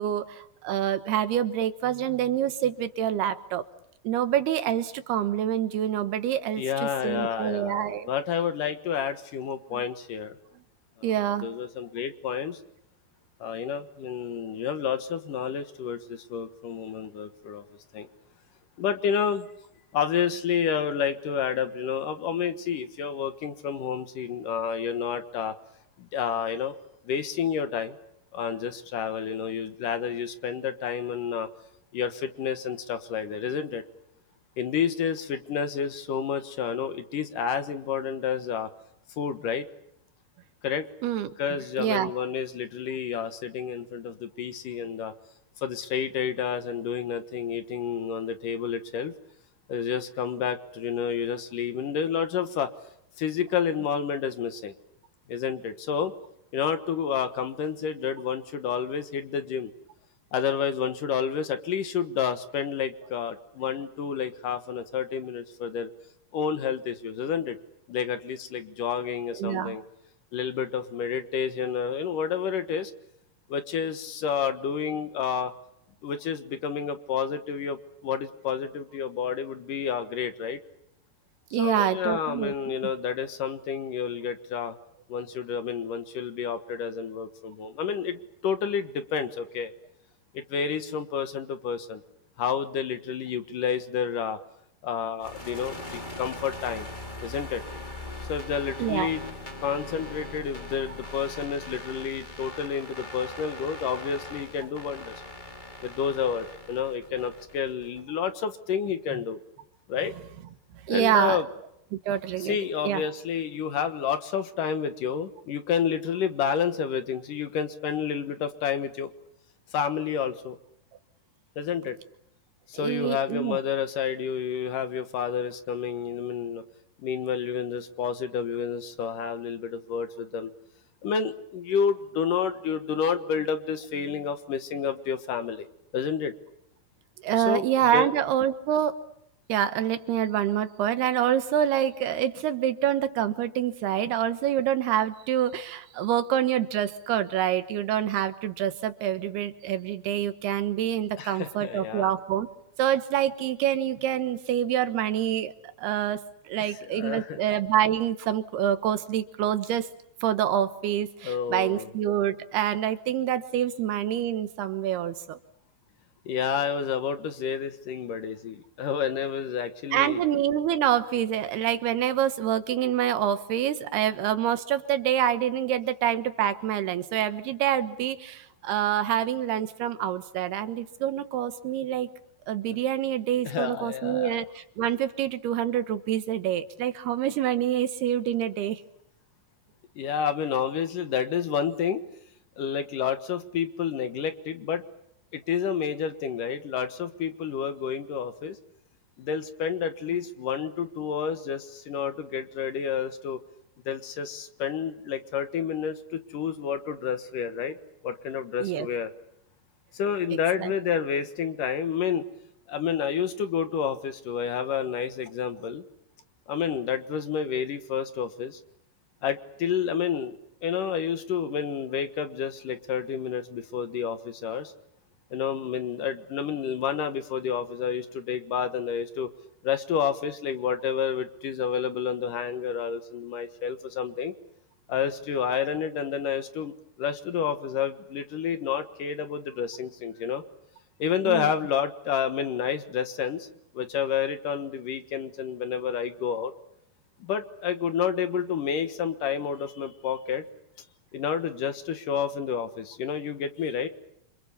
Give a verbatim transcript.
uh, have your breakfast, and then you sit with your laptop. Nobody else to compliment you, nobody else to Yeah, say, yeah, hey, yeah. I. But I would like to add few more points here. Uh, Yeah. those are some great points. Uh, you know, in, you have lots of knowledge towards this work from home and work for office thing. But you know, obviously, I would like to add up. You know, I, I mean, see, if you're working from home, see, uh, you're not, uh, uh, you know, wasting your time on just travel. You know, you rather you spend the time on uh, your fitness and stuff like that, isn't it? In these days, fitness is so much. Uh, you know, it is as important as uh, food, right? Correct, Mm. because I Yeah. mean one is literally uh, sitting in front of the PC and uh, for the straight eight hours and doing nothing, eating on the table itself. You just come back to, you know, you just leave, and there's lots of uh, physical involvement is missing, isn't it? So in order to uh, compensate that, one should always hit the gym. Otherwise, one should always at least should uh, spend like uh, one to like half an hour, thirty minutes for their own health issues, isn't it? Like at least like jogging or Yeah. something, little bit of meditation, uh, you know, whatever it is, which is uh, doing, uh, which is becoming a positive. Your what is positive to your body would be uh, great, right? So Yeah, I yeah, I totally mean, you agree. know, that is something you'll get uh, once you do. I mean, once you'll be opted as in work from home. I mean, it totally depends. Okay, it varies from person to person how they literally utilize their, uh, uh, you know, the comfort time, isn't it? So if they're Yeah. literally concentrated, if the the person is literally totally into the personal growth, obviously he can do wonders with those hours. You know, he can upscale lots of things he can do, right? And Yeah, uh, I totally get see, it. Yeah. obviously, you have lots of time with you. You can literally balance everything. So you can spend a little bit of time with your family also, isn't it? So you Ye- have your Yeah. mother aside, you you have your father is coming. I mean, meanwhile, you can just pause it up. You can just uh, have a little bit of words with them. I mean, you do not you do not build up this feeling of missing up to your family, isn't it? Uh, So yeah, the and also, yeah, uh, let me add one more point. And also, like, uh, it's a bit on the comforting side. Also, you don't have to work on your dress code, right? You don't have to dress up every bit every day. You can be in the comfort of yeah. your home. So it's like you can you can save your money, uh, s- like invest uh, buying some uh, costly clothes just for the office, buying Oh. suit, and I think that saves money in some way also. Yeah, I was about to say this thing, but you see, when I was And the actually, meals in office, eh, like when I was working in my office, I uh, most of the day I didn't get the time to pack my lunch. So every day I'd be uh, having lunch from outside, and it's gonna cost me like a biryani a day is gonna yeah, cost me uh, yeah, one fifty to two hundred rupees a day. It's like how much money I saved in a day. yeah. I mean, obviously, that is one thing. Like lots of people neglect it, but it is a major thing, right? Lots of people who are going to office, they'll spend at least one to two hours just in order to get ready, as to they'll just spend like thirty minutes to choose what to dress wear, right? What kind of dress to Yes, wear. So in that way, exactly. they are wasting time. I mean, I mean, I used to go to office too. I have a nice example. I mean, that was my very first office. I till, I mean, you know, I used to, I mean, wake up just like thirty minutes before the office hours. You know, I mean, I, I mean, one hour before the office, I used to take bath and I used to rush to office, like whatever which is available on the hanger or else in my shelf or something. I used to iron it and then I used to rush to the office. I've literally not cared about the dressing things, you know. Even though I have Mm. lot, uh, I mean, nice dress sense, which I wear it on the weekends and whenever I go out, but I could not able to make some time out of my pocket in order to just to show off in the office. You know, you get me right?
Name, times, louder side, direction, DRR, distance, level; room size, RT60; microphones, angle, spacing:
voice 1, 0.0-3.6 4.0-8.1 9.7-9.8 11.0-11.5 41.0-42.1 69.3-69.8 81.5-82.7 98.8-99.1 110.9-111.4 111.9-112.6 112.8-113.0 122.7-123.6 137.2-139.0 139.5-152.5 152.8-155.5 155.8-156.2 156.5-159.9 160.2-165.4 169.9-182.1 182.5-188.8 208.6-208.9 210.6-210.7 241.2-241.5, right 11 dB, 85° right, 11 dB, 3.3 m, -26 dB
voice 2, 6.6-10.4 11.0-12.6 13.4-17.6 17.9-18.1 18.8-19.5 19.9-25.5 26.0-26.7 27.1-28.0 28.3-31.5 31.9-33.8 34.6-38.7 39.2-39.7 40.6-40.9 41.4-45.1 45.6-49.1 49.7-52.7 53.2-54.7 55.3-56.1 56.5-59.7 60.3-65.9 66.3-67.6 67.9-69.8 70.3-72.9 73.5-75.5 76.0-80.6 81.6-84.8 85.1-89.7 90.3-92.0 92.4-94.4 94.8-96.9 97.2-97.6 98.3-99.2 99.6-105.2 105.8-109.4 109.9-110.1 110.9-111.5 112.4-119.1 119.7-120.6 121.6-122.0 122.7-126.6 127.0-130.5 131.0-135.7 135.9-136.3 137.5-137.7 137.9-138.1 151.2-152.1 156.9-157.4 161.2-161.9 166.3-170.2 183.4-184.4 190.0-192.0 192.6-194.8 195.3-198.6 199.2-203.4 203.9-207.7 208.0-209.1 209.9-212.2 212.7-215.8 216.5-218.6 219.2-224.7 225.3-229.3 229.6-234.3 234.9-240.4 241.0-243.5 243.7-246.5 247.2-250.4 251.1-253.9, left 7 dB, 65° left, 9 dB, 2.8 m, -29 dB
sound 1, 95.2-108.0, left 2 dB, 15° left, 2.2 m, -41 dB
28.5 x 27.0 x 7.0 m, 0.76 s
omnidirectional pair, 4.5 m